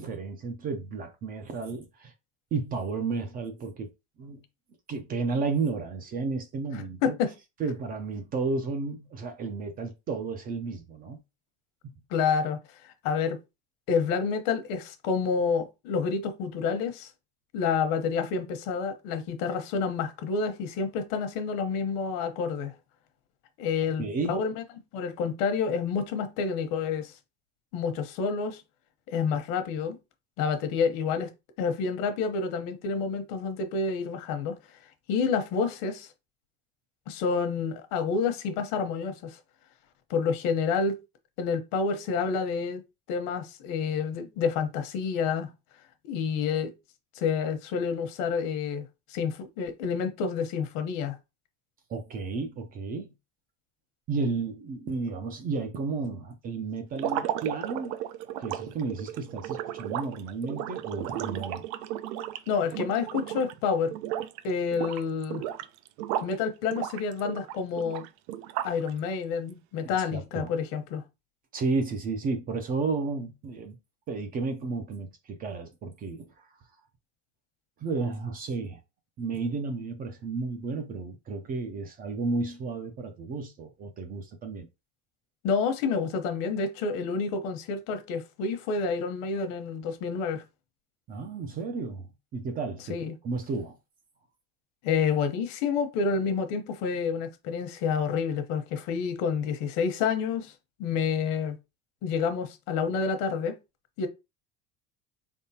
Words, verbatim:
diferencia entre black metal y power metal, porque qué pena la ignorancia en este momento, pero para mí todos son, o sea, el metal todo es el mismo, ¿no? Claro. A ver, el black metal es como los gritos guturales, la batería es bien pesada, las guitarras suenan más crudas y siempre están haciendo los mismos acordes. El Ok. power metal, por el contrario, es mucho más técnico, es muchos solos, es más rápido. La batería igual es, es bien rápida, pero también tiene momentos donde puede ir bajando. Y las voces son agudas y más armoniosas. Por lo general, en el power se habla de temas eh, de, de fantasía y eh, se suelen usar eh, sinfo- eh, elementos de sinfonía. Ok, ok. Y el, y digamos, y hay como el metal plano, que es el que me dices que estás escuchando normalmente, o o no. No, el que más escucho es power. El metal plano serían bandas como Iron Maiden, Metallica, Exacto. por ejemplo. Sí, sí, sí, sí. Por eso eh, pedí que me, como que me explicaras, porque, eh, no sé, Maiden a mí me parece muy bueno, pero creo que es algo muy suave para tu gusto, o te gusta también. No, sí me gusta también. De hecho, el único concierto al que fui fue de Iron Maiden en el dos mil nueve. Ah, ¿en serio? ¿Y qué tal? ¿Qué, Sí, cómo estuvo? eh, buenísimo, pero al mismo tiempo fue una experiencia horrible porque fui con dieciséis años, me llegamos a la una de la tarde y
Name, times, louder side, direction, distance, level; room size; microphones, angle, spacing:
voice 1, 0.0-2.1 2.5-3.9 4.2-4.4 4.9-7.1 7.6-11.2 11.8-11.9 24.0-24.4 51.9-53.1 54.1-58.0 58.4-61.7 69.8-70.5 71.5-73.8 74.1-76.5 77.8-78.8 79.2-84.7 91.1-93.0 93.2-93.8, right 4 dB, 25° right, 0.4 m, -32 dB
voice 2, 7.0-7.3 12.1-13.4 13.9-17.1 17.5-22.7 23.6-24.6 24.9-27.1 27.7-28.6 29.1-30.0 30.4-31.3 31.6-34.6 35.1-36.1 37.1-39.4 40.1-40.9 41.4-42.8 43.1-45.5 46.0-46.7 47.1-51.2 62.5-63.9 64.4-65.4 66.2-68.1 68.6-71.0 85.4-90.4 92.9-93.1 94.8-100.5 100.8-101.6 102.0-103.6 104.0-104.1, left 5 dB, 70° left, 1.0 m, -29 dB
sound 1, 56.9-63.6 63.9-64.4 64.7-66.4 66.7-68.9, right 11 dB, 80° right, 0.6 m, -34 dB
4.5 x 3.6 x 2.7 m
cardioid pair, 175°, 35 cm